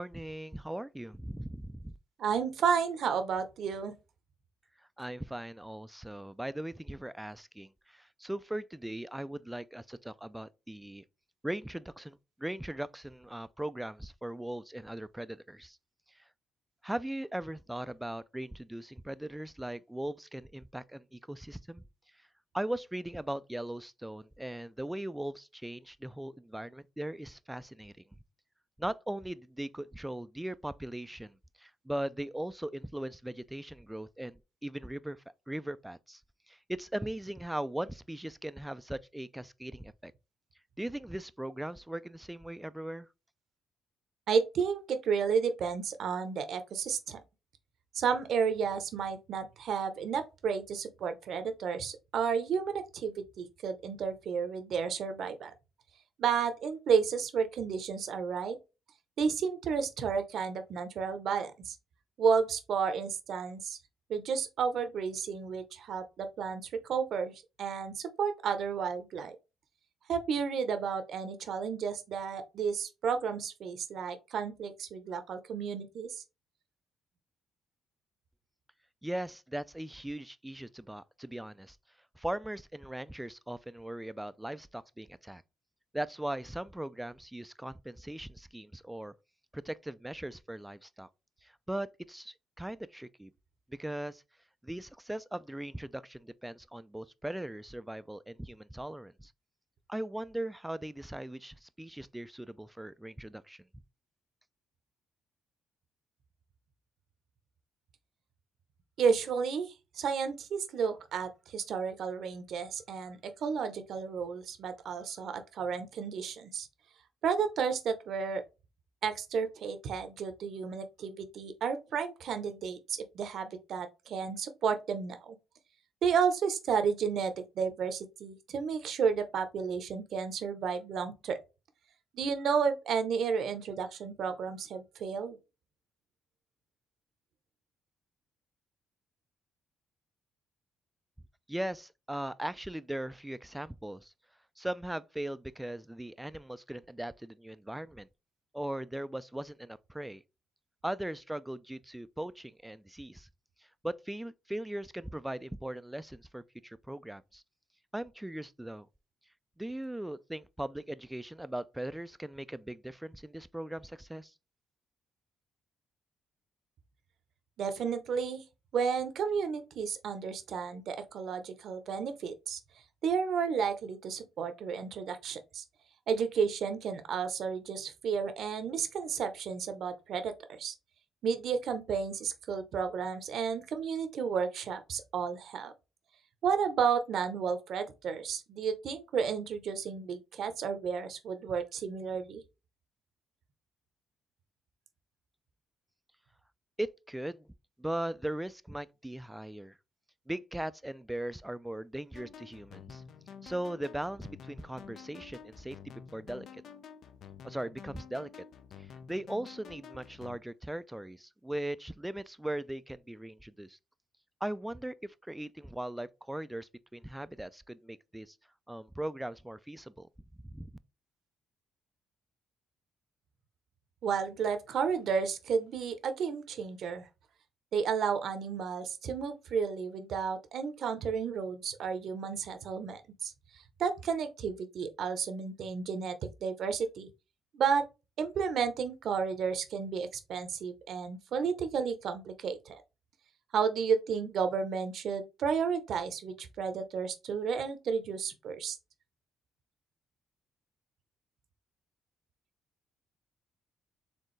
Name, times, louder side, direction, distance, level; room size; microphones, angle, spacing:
voice 1, 0.0-1.9 5.0-11.0 11.4-15.8 16.8-21.8 22.5-27.9 28.8-36.2 36.5-40.1 40.8-43.1 79.0-81.8 82.2-85.4 85.9-89.1 89.5-91.1 91.4-93.3 93.7-94.2 94.6-99.3 99.9-103.6 141.5-144.1 144.6-148.1 148.5-150.2 150.8-153.3 153.8-157.4 157.9-158.9 159.6-164.3 196.8-197.5 197.8-199.8 200.3-203.0 203.4-206.5 207.4-208.3 209.1-213.8 214.4-218.4 218.7-220.1 220.4-220.7, right 1 dB, 5° right, 0.3 m, -39 dB
voice 2, 2.2-3.9 44.3-47.2 47.9-55.5 56.2-58.6 59.2-61.8 62.2-63.8 64.1-69.4 70.1-76.2 109.0-116.7 117.2-118.4 119.0-125.4 126.0-131.4 132.1-135.4 167.6-168.4 168.7-172.6 173.0-175.6 176.1-180.7 181.2-185.7 186.4-192.4 224.0-227.1 227.7-236.2 236.4-237.1 237.5-237.8 238.2-242.8 243.5-248.8, right 6 dB, 65° right, 0.8 m, -32 dB
sound 1, 202.1-210.4, left 7 dB, 65° left, 0.5 m, -50 dB
4.4 x 3.5 x 3.2 m
cardioid pair, 90°, 0 cm